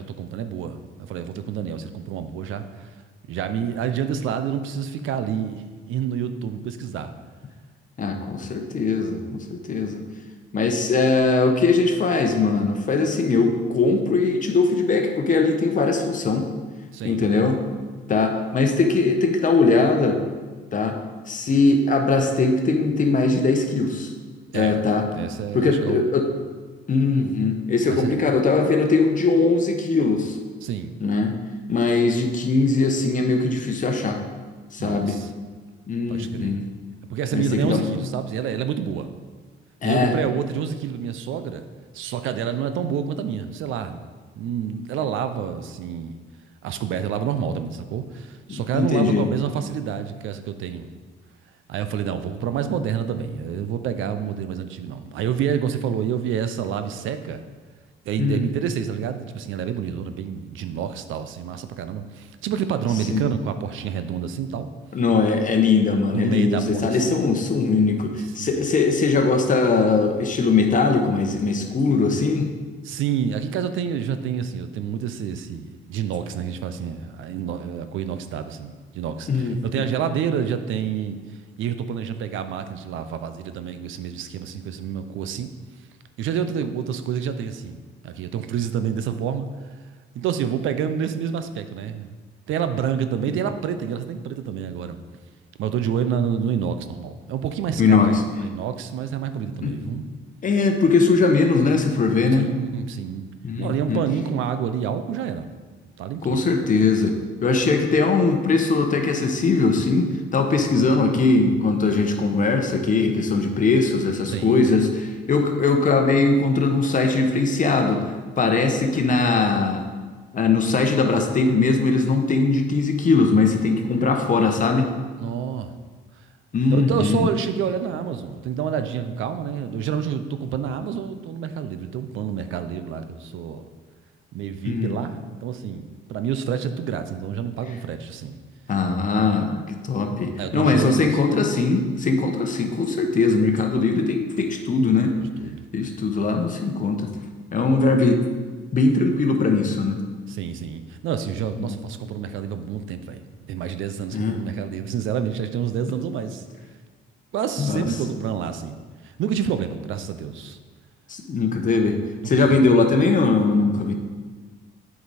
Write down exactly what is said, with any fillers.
eu tô comprando é boa. Eu falei, eu vou ver com o Daniel, se ele comprou uma boa, já, já me adianta desse lado, eu não preciso ficar ali indo no YouTube pesquisar. Ah, com certeza, com certeza. Mas é, o que a gente faz, mano? Faz assim, eu compro e te dou feedback, porque ali tem várias funções, sim, entendeu? Tá? Mas tem que, tem que dar uma olhada, tá? Se a Brastemp tem, tem mais de dez quilos. É, tá? Essa é porque eu, eu, uhum, esse é complicado. Eu tava vendo, eu tenho de onze quilos. Sim. Né? Mas de quinze, assim, é meio que difícil achar, sabe? Hum, Pode crer. Porque essa minha tem onze quilos, sabe? Ela, ela é muito boa. É. Eu comprei a outra de onze quilos da minha sogra, só que a dela não é tão boa quanto a minha. Sei lá, hum, ela lava, assim, as cobertas, ela lava normal também, sacou? Só que ela Entendi. não lava com a mesma facilidade que essa que eu tenho. Aí eu falei, não, vou comprar mais moderna também. Eu vou pegar o modelo mais antigo, não. Aí eu vi, como você falou, eu vi essa lave seca, eu ainda hum. me interessei, tá ligado? Tipo assim, ela é bem bonita, bem de inox e tal, assim, massa pra caramba. Tipo aquele padrão Sim. americano, com a portinha redonda assim e tal. Não, é, é linda, mano. No é meio linda. da porta. Eles são, são únicos. Você já gosta estilo metálico, mais, mais escuro, assim? Sim, aqui em casa eu tenho, já tenho, assim, eu tenho muito esse, esse de inox, né? Que a gente fala assim, a, a cor inoxidada, assim, de inox. Hum. Eu tenho a geladeira, já tem... E eu estou planejando pegar a máquina de lavar vasilha também, com esse mesmo esquema, assim, com essa mesma cor assim. Eu já tenho outra, outras coisas que já tem assim. Aqui eu tenho um freezer também dessa forma. Então assim, eu vou pegando nesse mesmo aspecto, né? Tem ela branca também, tem ela preta, ela tem preta também agora. Mas eu estou de olho no, no inox normal. É um pouquinho mais caro no inox, mas é mais bonito também. Viu? É, porque suja menos, né? Se for ver, né? Sim. sim. Hum, Olha, é um paninho com água ali, álcool já era. Tá com certeza. Eu achei que tem um preço até que acessível, sim. Estava pesquisando aqui, enquanto a gente conversa aqui, questão de preços, essas sim. coisas. Eu, eu acabei encontrando um site diferenciado. Parece que na, no site da Brastemp mesmo, eles não têm de quinze quilos, mas você tem que comprar fora, sabe? Oh. Hum, então eu só cheguei a olhar na Amazon. Tem que dar uma olhadinha com calma, né? Eu, geralmente eu estou comprando na Amazon ou eu estou no Mercado Livre. Eu tenho um plano no Mercado Livre lá, que eu sou... meio V I P hum. lá, então assim, pra mim os fretes é tudo grátis, então eu já não pago um frete assim. Ah, que top. É, não, mas só você encontra assim, você encontra assim, com certeza. O Mercado Livre tem, tem de tudo, né? De tudo. Tem de tudo lá, você encontra. É um lugar bem, bem tranquilo pra isso, né? Sim, sim. Não, assim, eu já, nossa, eu posso comprar no Mercado Livre há muito tempo, velho. Tem mais de dez anos hum. no Mercado Livre, sinceramente, já tem uns dez anos ou mais. Quase nossa. sempre estou comprando lá, assim. Nunca tive problema, graças a Deus. Nunca teve? Você já vendeu lá também ou nunca vi?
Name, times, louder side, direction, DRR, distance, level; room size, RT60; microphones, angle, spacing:
voice 1, 0.0-2.9 3.3-7.1 16.9-17.3 24.5-24.8 25.1-26.0 27.9-28.2 30.6-30.9 34.8-35.3 36.1-36.6 37.1-39.1 39.8-41.7 41.9-44.0 44.3-46.1 46.6-50.9 51.7-57.4 58.1-64.7 66.1-67.2 68.4-68.6 72.8-85.5 86.2-87.8 88.0-89.5 90.1-92.1 92.5-95.0 95.6-100.1 102.3-103.3 103.6-105.5 106.0-106.4 114.3-114.7 125.2-125.7 126.7-133.6 134.3-138.4 140.4-141.2 145.4-145.9 150.3-156.4 157.3-160.6 162.2-162.7, right 8 dB, 80° right, 10 dB, 0.5 m, -28 dB
voice 2, 8.0-10.0 10.5-16.5 17.0-17.7 18.1-20.2 20.7-21.0 21.3-24.1 24.5-25.1 25.5-26.3 26.9-30.4 31.0-31.3 31.7-34.2 34.7-35.2 35.9-36.7 37.3-38.1 39.8-40.2 48.5-49.3 58.2-58.5 63.1-63.2 64.9-72.5 79.3-79.6 93.3-93.4 97.8-98.2 99.6-100.0 100.4-102.6 103.4-104.0 106.2-118.1 118.4-119.8 120.3-124.9 126.5-127.3 134.6-135.0 138.7-139.6 139.8-145.2 145.7-147.1 147.5-148.2 148.7-150.0 151.6-151.8 154.1-154.4 157.6-157.8 161.1-162.0 162.2-163.9, left 4 dB, 40° left, 5 dB, 0.9 m, -20 dB
8.2 x 5.0 x 4.1 m, 1.4 s
cardioid pair, 90°, 20 cm